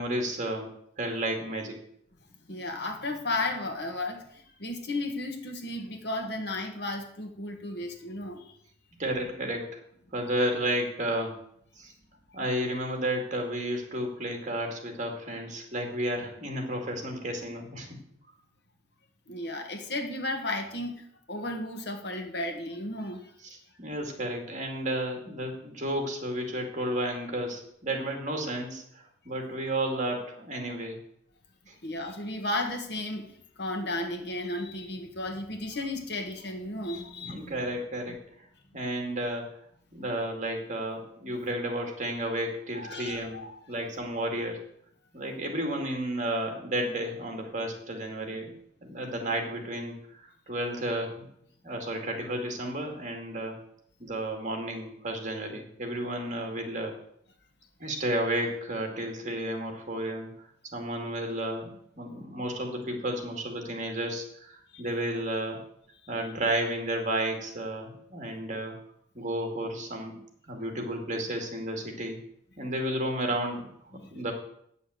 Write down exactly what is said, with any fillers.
Memories uh, felt like magic. Yeah, after fireworks, we still refused to sleep because the night was too cool to waste, you know. Correct, correct. Further, like uh, I remember that uh, we used to play cards with our friends, like we are in a professional casino. Yeah, except we were fighting over who suffered badly, you know. Yes, correct. And uh, the jokes which were told by uncles that made no sense, but we all laughed anyway. Yeah, so we watch the same countdown again on T V because repetition is tradition, you know. Correct, correct. And uh, the like uh, you bragged about staying awake till three a m like some warrior. Like everyone in uh, that day on the first January, uh, the night between twelfth, uh, uh, sorry, thirty-first December and uh, the morning first January, everyone uh, will uh, stay awake uh, till three a m or four a m. Someone will, uh, most of the peoples, most of the teenagers, they will uh, uh, drive in their bikes uh, and uh, go for some uh, beautiful places in the city, and they will roam around the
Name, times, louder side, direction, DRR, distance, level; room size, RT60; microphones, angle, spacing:
voice 1, 0.0-1.8 9.0-9.8 10.1-11.4 11.8-11.9 12.3-18.0 23.8-31.0 31.7-31.8 37.2-38.2 38.7-39.5 39.9-43.4 43.7-44.6 45.1-48.5 48.9-51.3 51.6-53.6 54.0-56.9 57.8-60.5 60.7-65.6 66.1-68.8 69.1-70.2 70.5-72.2 72.6-74.3, right 1 dB, 40° right, 3 dB, 2.3 m, -32 dB
voice 2, 2.5-8.5 19.3-23.2 31.8-33.3 33.6-37.5 38.1-38.2 42.7-43.6 64.7-64.8 66.0-66.1 73.9-74.2, left 2 dB, 60° left, 4 dB, 1.7 m, -34 dB
9.3 x 6.9 x 7.8 m, 0.70 s
head